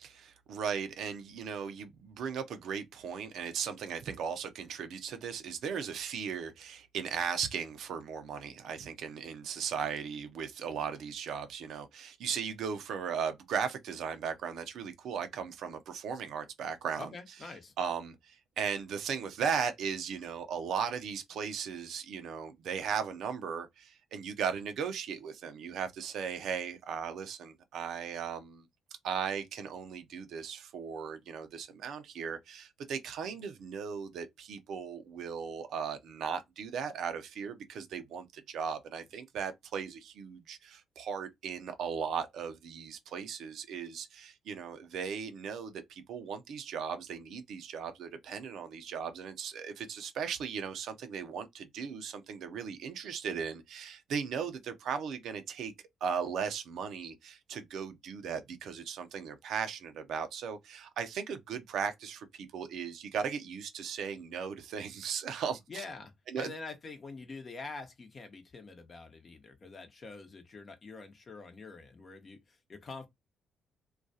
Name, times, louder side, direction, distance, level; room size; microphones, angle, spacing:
voice 1, 0.0-17.1 17.8-28.7 29.0-55.7 56.0-65.8 66.3-66.5, right 7 dB, 65° right, 0.4 m, -37 dB
voice 2, 17.0-17.7 65.7-73.1, left 3 dB, 45° left, 0.8 m, -46 dB
2.3 x 2.2 x 2.6 m
hypercardioid pair, 45°, 0 cm